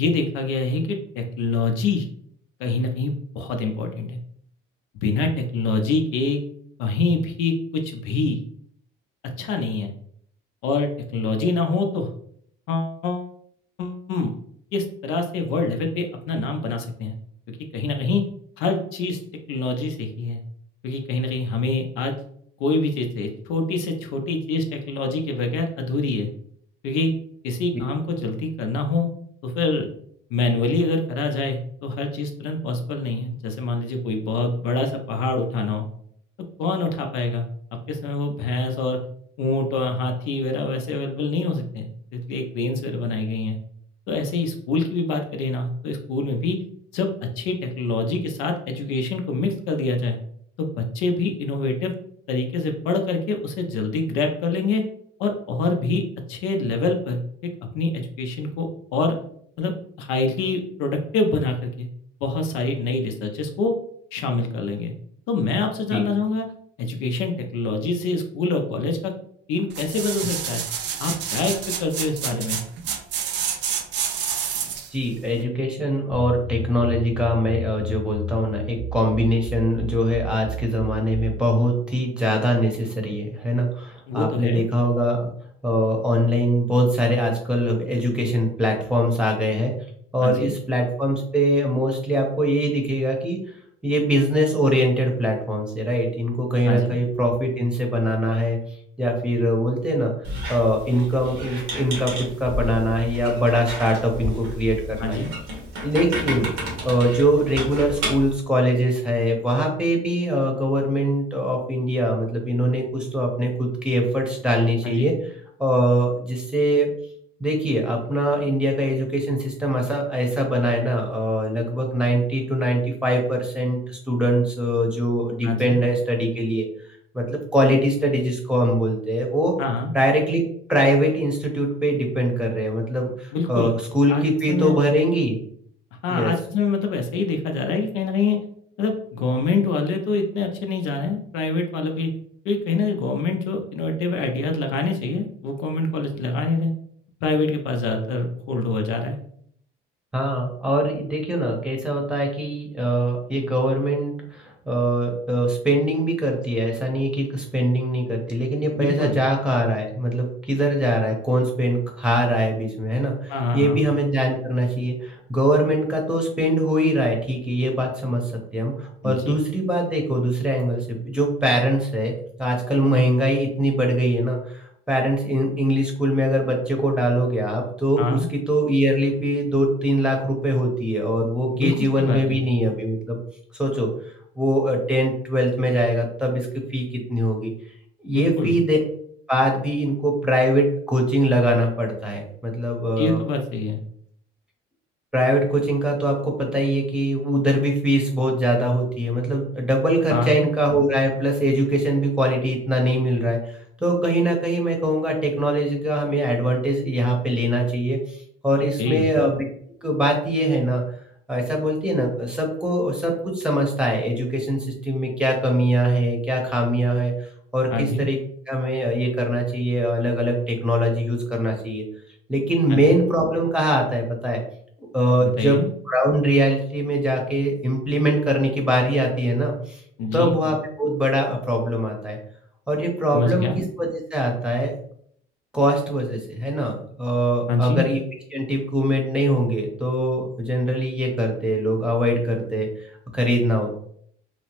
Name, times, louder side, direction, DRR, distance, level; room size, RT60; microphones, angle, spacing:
voice 1, 0.0-2.0 2.6-4.2 5.0-6.4 6.8-8.4 9.4-9.9 10.6-12.1 12.7-13.3 13.8-14.3 14.7-17.1 17.5-18.2 18.6-19.2 19.5-20.4 20.8-22.2 22.6-26.3 26.8-27.1 27.4-29.1 29.4-29.9 30.3-35.8 36.6-37.5 37.9-39.0 39.4-43.6 44.1-46.6 46.9-50.2 50.6-51.9 52.3-54.8 55.2-56.0 56.3-57.2 57.7-59.2 59.6-59.7 60.0-61.9 62.2-63.7 64.1-64.9 65.3-66.5 66.8-69.1 69.5-70.6 71.0-72.6 84.1-84.7 90.2-90.5 96.7-97.0 105.0-105.3 114.8-115.1 125.4-125.8 129.6-129.9 133.3-133.8 134.1-134.2 134.5-134.8 136.0-138.4 138.8-142.1 142.4-146.7 147.2-149.2 158.7-159.2 163.3-163.9 169.0-169.3 178.0-178.3 181.5-182.4 188.1-188.5 193.0-193.8 200.1-200.5 208.8-209.1 217.7-218.1 222.7-222.8 225.2-225.7 230.0-230.4 233.1-233.6 237.5-237.9, left 3 dB, 90° left, 5 dB, 0.5 m, -25 dB
sound 1, 69.7-75.0 75.4-75.5, right 8 dB, 60° right, 0.4 m, -28 dB
voice 2, 74.9-85.3 85.6-89.7 90.1-93.4 93.8-98.6 99.0-100.1 100.5-102.1 102.4-105.2 105.8-106.5 106.8-115.1 115.6-116.9 117.4-126.7 127.1-129.5 129.9-130.4 130.7-135.4 136.1-136.3 150.1-172.1 172.4-183.2 183.6-183.9 184.4-187.5 188.0-188.8 189.3-193.2 195.1-203.4 203.8-208.0 208.4-209.4 209.8-210.8 211.3-217.1 217.5-218.2 218.5-221.8 222.3-224.4 224.8-225.6 225.9-229.8 230.1-232.2 232.7-233.5 233.8-234.7 235.5-238.0 238.3-242.7 243.1-243.7, equal, 5° right, 0 dB, 0.7 m, -22 dB
sound 2, 76.1-81.4, left 1 dB, 35° left, 0.5 m, -31 dB
Squeak, 100.2-108.4, equal, 85° right, 1.1 m, -31 dB
2.9 x 2.0 x 2.9 m, 0.63 s
cardioid pair, 115°, 20 cm